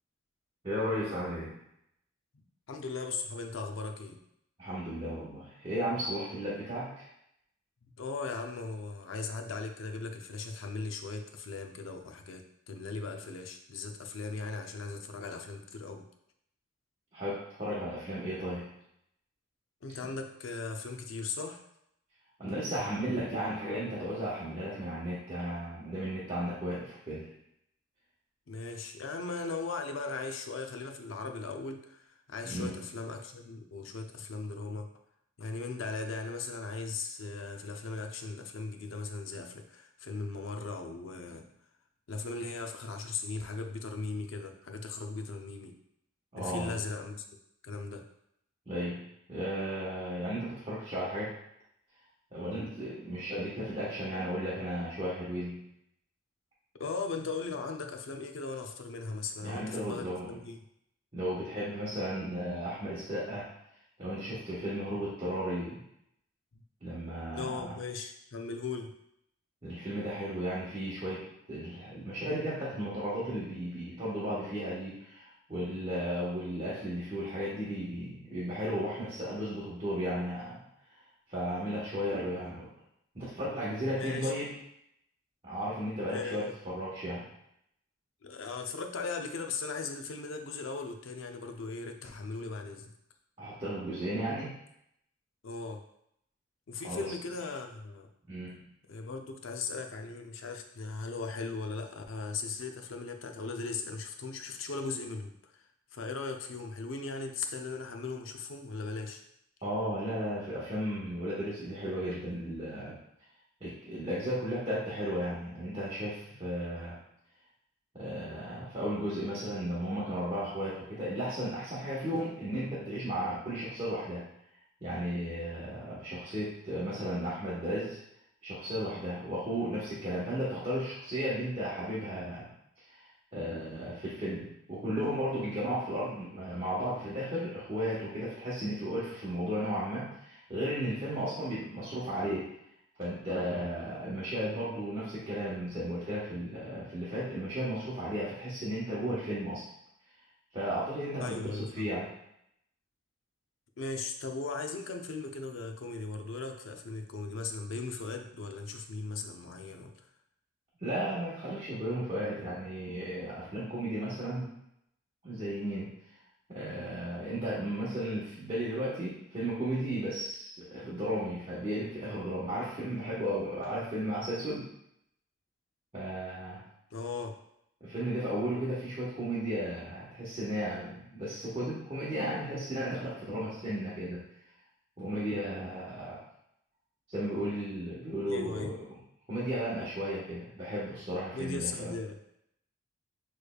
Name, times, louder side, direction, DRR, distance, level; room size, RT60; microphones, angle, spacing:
voice 1, 0.6-1.6 4.6-7.1 17.1-18.7 22.4-27.3 32.5-32.7 46.3-46.8 48.7-51.3 52.3-55.7 59.4-60.4 61.1-63.5 64.0-65.8 66.8-67.7 69.6-80.6 81.3-82.7 83.1-84.5 85.4-87.3 93.4-94.5 96.8-97.1 98.3-98.6 109.6-113.0 113.6-117.0 117.9-124.2 124.8-128.0 128.4-132.5 132.9-133.1 133.3-142.5 143.0-149.6 150.5-152.1 160.8-164.5 165.2-165.9 166.5-174.7 175.9-176.6 177.8-184.2 185.0-186.2 187.1-189.0 189.3-191.9, equal, 30° right, -9 dB, 1.0 m, -34 dB
voice 2, 2.3-4.2 8.0-16.0 19.8-21.6 28.5-34.9 35.4-41.5 42.1-45.7 46.3-47.3 47.6-48.0 56.8-60.6 67.3-68.9 83.9-84.3 86.1-86.5 88.2-92.9 95.4-95.8 96.7-98.1 98.9-105.3 105.9-109.2 151.2-151.9 153.8-159.9 176.9-177.3 188.3-188.7 191.3-192.2, left 4 dB, 85° left, 4 dB, 0.5 m, -38 dB
6.5 x 3.2 x 2.3 m, 0.75 s
head